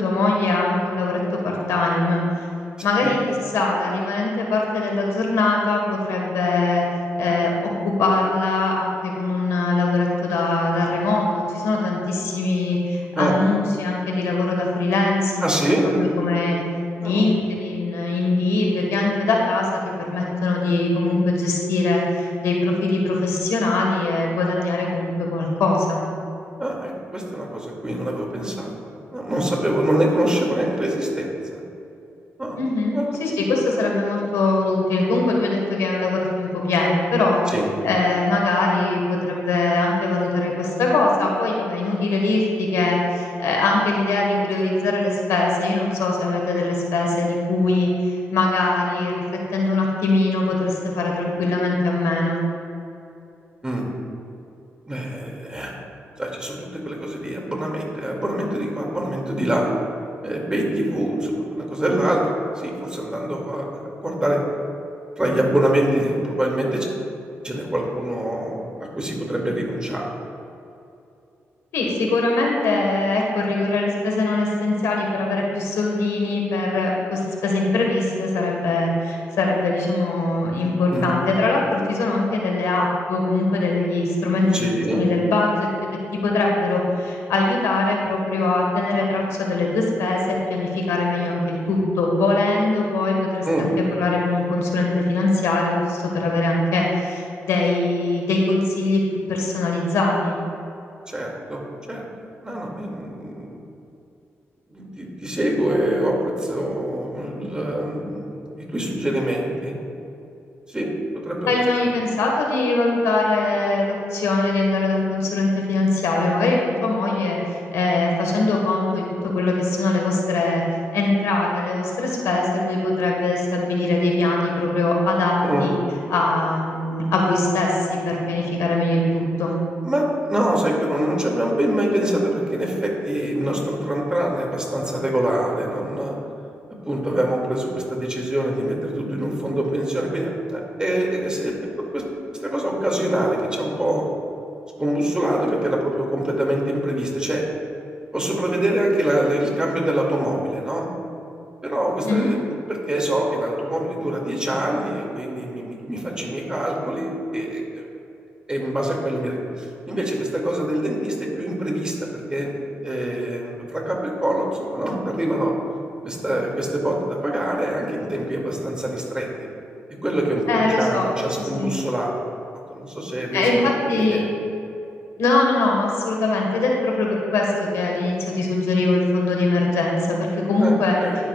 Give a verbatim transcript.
Tua moglie ha anche un lavoretto part-time, magari chissà, rimanente parte della giornata potrebbe, ehm, occuparla anche con un lavoretto da da remoto. Ci sono tantissimi Eh. annunci anche di lavoro da Ah freelance, sì? proprio come LinkedIn, Indeed, che anche da casa ti permettono di comunque gestire dei profili professionali e guadagnare comunque qualcosa. Ah, ecco, questa è una cosa a cui non avevo pensato. No, non sapevo, non ne conoscevo neanche l'esistenza. Ah, ho Mh-mh. Sì, sì, capito. questo sarebbe molto utile. Comunque mi hai detto che è un lavoro a tempo pieno, però, Sì. ehm, magari potrebbe anche valutare questa cosa. Poi è inutile dirti che, ehm, anche l'idea di priorizzare le spese, io non so se avete delle spese di cui magari riflettendo un attimino potreste fare tranquillamente a meno. Mh. Beh, sai, ci son tutte quelle cose lì, abbonamento abbonamento di qua, abbonamento di là, ehm, pay T V, insomma, una cosa e l'altra. Sì, forse andando a a guardare tra gli abbonamenti probabilmente ce ce n'è qualcuno a cui si potrebbe rinunciare. Sì, sicuramente ecco, ridurre le spese non essenziali per avere più soldini per queste spese impreviste sarebbe sarebbe diciamo Mh. importante. Tra l'altro ci sono anche delle app o comunque degli strumenti Sì? gestiti del budget che ti potrebbero aiutare proprio a tenere traccia delle tue spese e pianificare meglio anche il tutto. Volendo poi potresti Mh. anche parlare con un consulente finanziario, giusto per avere anche dei dei consigli più personalizzati. Certo, certo. No, no, mhmm, ti ti seguo e ho apprezzo il mhmm, i tuoi suggerimenti. Sì, potrebbero Hai mai essere pensato di valutare l'opzione di andare dal consulente finanziario? Magari con tua moglie, ehm, facendo conto di tutto quello che sono le vostre entrate, le vostre spese, lui potrebbe stabilire dei piani proprio adatti mh. a mhmm, a voi stessi per pianificare meglio il tutto. Ma no, sai che non non ci abbiamo pe mai pensato perché in effetti il nostro tran tran è abbastanza regolare, non appunto avevamo preso questa decisione di mettere tutto in un fondo pensione, quindi eh, è se è pro questa cosa occasionale che ci ha un po' scombussolato perché era proprio completamente imprevista. Cioè, posso prevedere anche la la il cambio dell'automobile, no, però questa Mh-mh. perché so che l'automobile dura dieci anni e quindi mi mi mi faccio i miei calcoli e e in base a quello mi invece questa cosa del dentista è più imprevista perché, ehm, fra capo e collo insomma, no, arrivano queste queste botte da pagare anche in tempi abbastanza ristretti. È quello che un po' Eh, ci lo ha ci ha so, sì, sì. scombussolato. Non so se Eh, riesco a infatti no, no, no, assolutamente. Ed è proprio per questo che all'inizio ti suggerivo il fondo di emergenza, perché Eh, comunque ecco.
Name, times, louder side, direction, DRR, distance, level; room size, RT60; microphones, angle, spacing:
voice 1, 0.0-2.2 2.8-6.8 7.2-15.5 16.0-16.6 17.0-26.0 32.6-37.4 37.8-52.4 71.7-84.7 84.9-85.7 86.2-90.2 90.5-93.7 94.0-99.0 99.3-100.4 111.4-120.6 120.9-125.7 126.1-129.6 152.0-152.3 170.5-171.1 171.4-171.7 173.3-174.2 175.2-180.2 180.5-181.0, left 2 dB, 90° left, 0 dB, 1.4 m, -22 dB
voice 2, 15.4-15.9 17.0-17.2 26.6-31.6 32.4-32.6 32.9-33.0 37.5-37.7 53.6-53.9 54.9-55.7 56.2-59.8 60.2-64.4 65.2-66.9 67.4-70.1 80.9-81.2 84.5-85.0 93.4-93.7 101.1-101.6 101.9-102.0 102.4-103.6 104.7-109.7 110.7-111.6 125.4-125.8 129.8-136.1 136.8-142.0 142.4-144.1 144.8-147.4 148.1-150.9 151.6-152.4 152.7-157.9 158.5-162.5 162.8-165.5 166.0-169.5 170.0-172.1 172.5-174.2 180.6-181.2, right 1 dB, 20° right, -1 dB, 2.3 m, -24 dB
11.5 x 10.5 x 2.4 m, 2.7 s
cardioid pair, 70°, 5 cm